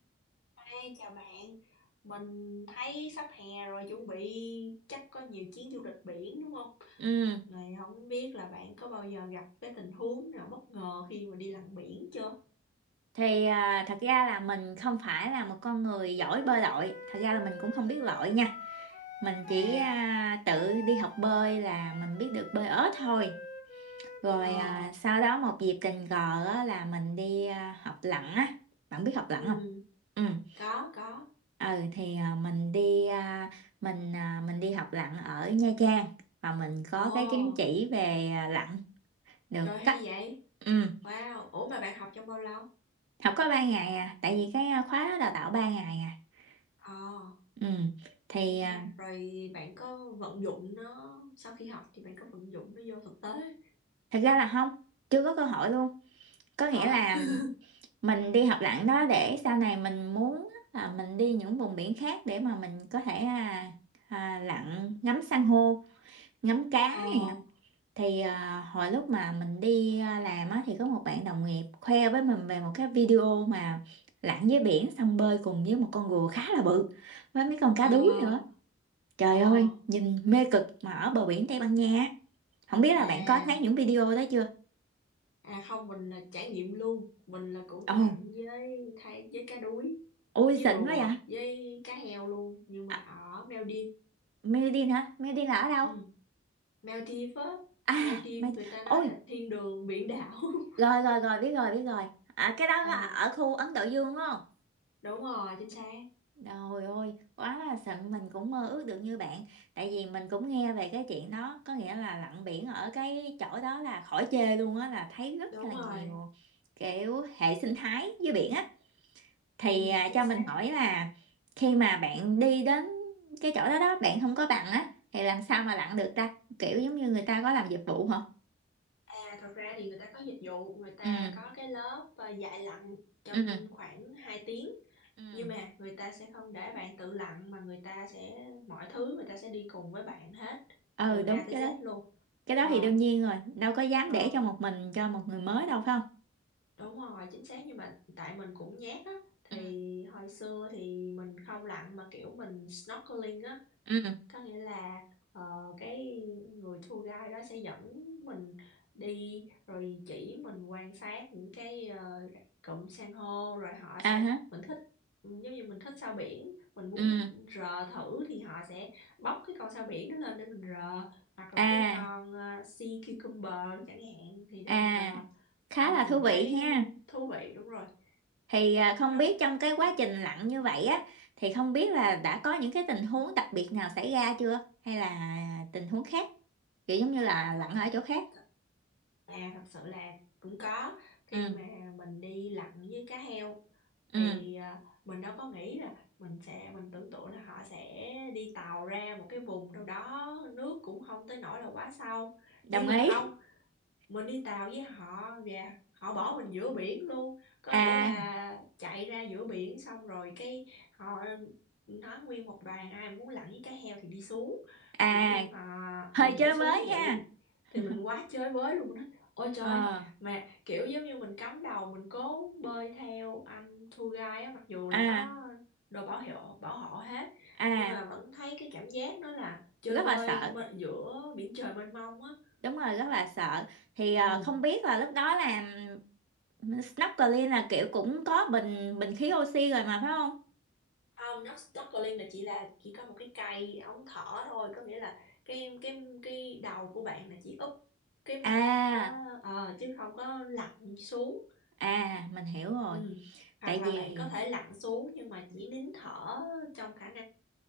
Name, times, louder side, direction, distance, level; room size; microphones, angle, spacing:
voice 1, 0.6-1.5 2.0-7.0 7.5-12.4 19.5-19.8 24.4-24.9 29.4-29.8 30.6-31.3 36.9-37.6 39.6-40.3 41.0-42.7 46.8-47.3 48.4-53.5 56.7-57.5 66.9-67.4 77.8-78.5 79.3-79.7 83.0-83.6 85.4-90.0 90.5-93.9 95.8-96.1 96.8-97.6 98.0-100.8 102.8-103.1 105.0-106.1 115.5-116.2 119.7-120.5 129.1-133.0 133.2-140.6 141.1-142.0 142.6-142.9 144.1-144.3 146.8-149.2 149.5-153.6 154.3-155.0 155.3-162.3 162.6-164.2 164.5-164.8 165.2-175.2 175.8-177.9 179.1-179.2 187.2-187.6 189.3-190.2 190.4-193.6 194.1-203.3 204.1-211.5 211.9-217.2 217.7-225.6 225.9-232.4 234.2-234.5 241.2-247.8 248.3-248.6 248.9-251.4 252.9-253.2 253.6-257.2, left 3 dB, 70° left, 0.8 m, -41 dB
voice 2, 7.0-7.4 13.1-18.9 19.2-23.3 24.2-28.5 28.9-29.6 30.2-30.6 31.6-36.1 36.4-38.8 39.5-40.0 40.7-41.0 43.2-46.2 47.6-47.9 48.3-48.9 54.1-54.7 55.1-55.9 56.2-56.3 56.6-57.4 58.0-63.7 64.1-65.8 66.1-67.4 68.0-78.4 79.2-82.1 82.7-84.5 87.9-88.2 90.4-91.2 92.9-93.0 94.4-96.0 97.9-98.6 98.9-99.1 100.8-102.1 102.4-104.4 106.4-116.3 116.8-118.7 119.6-121.1 121.6-126.3 126.6-128.3 131.0-131.4 133.3-133.6 135.2-135.5 141.0-141.7 142.5-146.1 149.5-149.7 153.9-154.1 164.0-164.4 167.0-167.3 171.6-172.1 174.7-175.2 175.7-176.8 178.5-186.3 186.9-188.2 191.3-191.6 194.1-194.4 202.7-203.1 207.7-208.2 215.0-215.5 216.1-217.2 217.8-218.0 219.6-220.1 224.9-225.3 227.6-228.0 229.9-230.5 232.6-236.0 236.6-240.3 248.4-249.1 251.8-253.0 253.7-254.3, right 6 dB, 70° right, 0.3 m, -29 dB
Wind instrument woodwind instrument, 16.2-24.7, left 5 dB, 40° left, 0.5 m, -44 dB
3.1 x 2.6 x 3.4 m
head